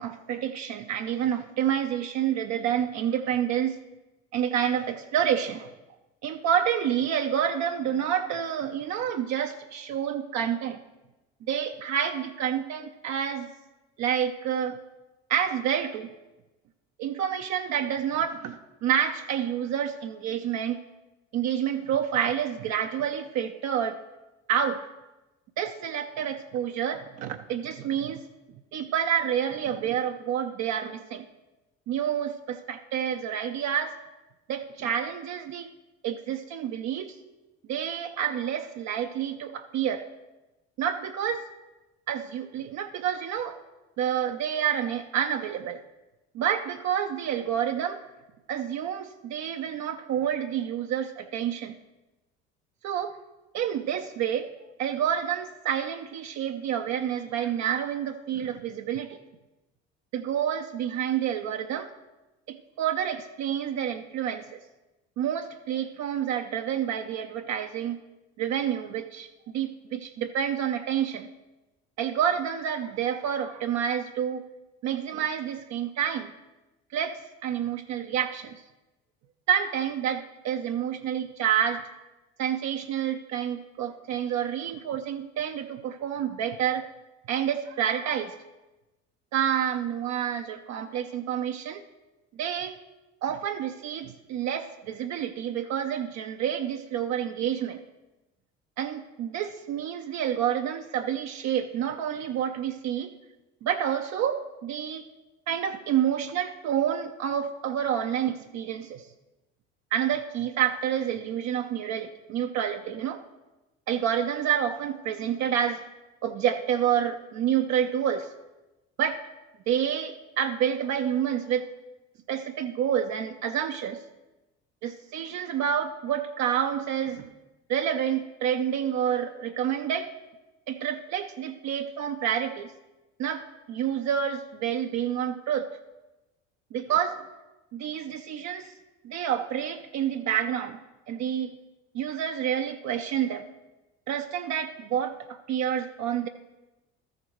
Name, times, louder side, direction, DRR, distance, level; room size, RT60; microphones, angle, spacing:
voice 1, 0.0-3.8 4.3-5.7 6.2-10.8 11.4-13.5 14.0-14.8 15.3-16.1 17.0-20.8 21.3-24.0 24.5-24.9 25.6-28.2 28.7-31.3 31.9-34.0 34.5-35.7 36.0-37.2 37.7-40.0 40.8-41.5 42.1-43.6 44.0-45.8 46.3-48.0 48.5-51.7 52.8-53.2 53.5-54.5 54.8-59.2 60.1-61.9 62.5-64.6 65.2-68.0 68.4-69.3 69.5-71.3 72.0-74.4 74.8-76.3 76.9-78.6 79.5-81.8 82.4-86.9 87.3-88.4 89.3-91.8 92.4-92.8 93.2-97.8 98.8-103.1 103.6-105.0 105.5-109.1 109.9-113.2 113.9-115.8 116.2-118.3 119.0-119.2 119.7-121.7 122.3-124.0 124.8-127.3 127.7-130.1 130.7-132.7 133.2-135.7 136.7-137.2 137.7-138.7 139.0-140.8 141.1-141.5 141.9-143.5 144.1-146.3, right 9 dB, 50° right, 5 dB, 0.6 m, -28 dB
14.0 x 6.6 x 3.0 m, 1.1 s
hypercardioid pair, 65°, 35 cm